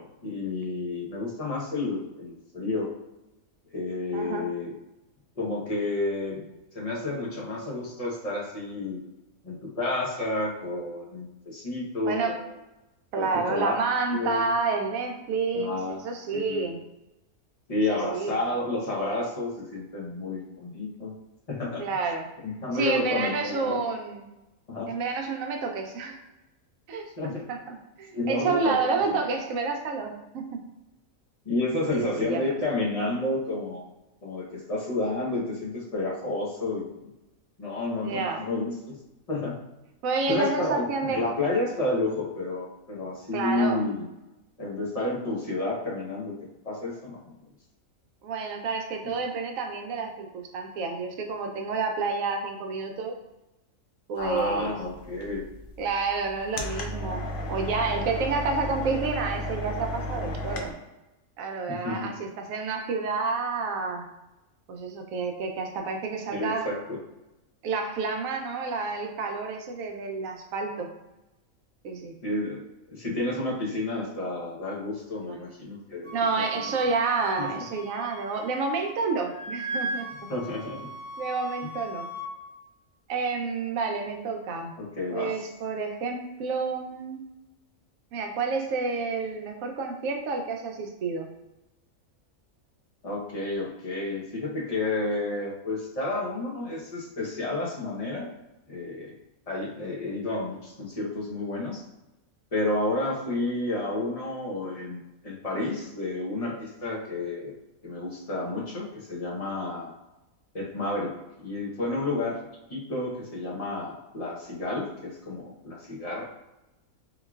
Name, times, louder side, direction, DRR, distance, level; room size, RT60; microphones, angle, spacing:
voice 1, 0.0-2.9 3.7-4.7 5.4-6.5 6.7-9.0 9.4-12.5 13.1-13.7 14.1-14.5 15.5-16.0 16.3-16.7 17.7-21.1 21.5-22.1 22.4-23.8 24.7-24.9 27.2-27.5 28.1-29.2 31.4-33.8 34.2-37.1 37.6-39.0 39.3-39.6 40.3-44.1 44.6-46.4 46.6-47.3 49.0-49.1 54.2-55.4 61.7-62.2 66.3-67.0 72.2-72.6 72.9-76.1 76.5-76.7 77.4-77.6 80.3-80.9 81.6-81.7 84.8-85.3 93.0-98.3 98.7-99.2 99.5-101.8 102.5-107.5 107.8-109.9 110.5-111.1 111.4-112.4 112.7-116.2, left 2 dB, 35° left, -4 dB, 0.7 m, -30 dB
voice 2, 4.1-4.5 12.1-12.4 13.1-16.8 17.9-18.4 21.8-22.3 22.7-24.3 24.9-26.2 26.9-30.6 31.9-32.4 38.0-38.4 40.0-41.2 43.3-43.8 48.2-53.1 54.1-54.7 55.8-60.7 61.4-64.0 64.7-66.7 67.6-70.9 71.8-72.1 75.2-75.4 76.1-80.1 81.2-82.1 83.1-84.7 85.1-87.2 88.1-91.3, right 4 dB, 75° right, 3 dB, 1.0 m, -29 dB
sound 1, 54.2-60.7, left 1 dB, 70° left, 0.5 m, -34 dB
Wind instrument woodwind instrument, 76.0-79.0 79.2-82.3, right 1 dB, 50° left, 1.2 m, -37 dB
3.7 x 3.0 x 2.3 m, 0.97 s
omnidirectional pair, 1.5 m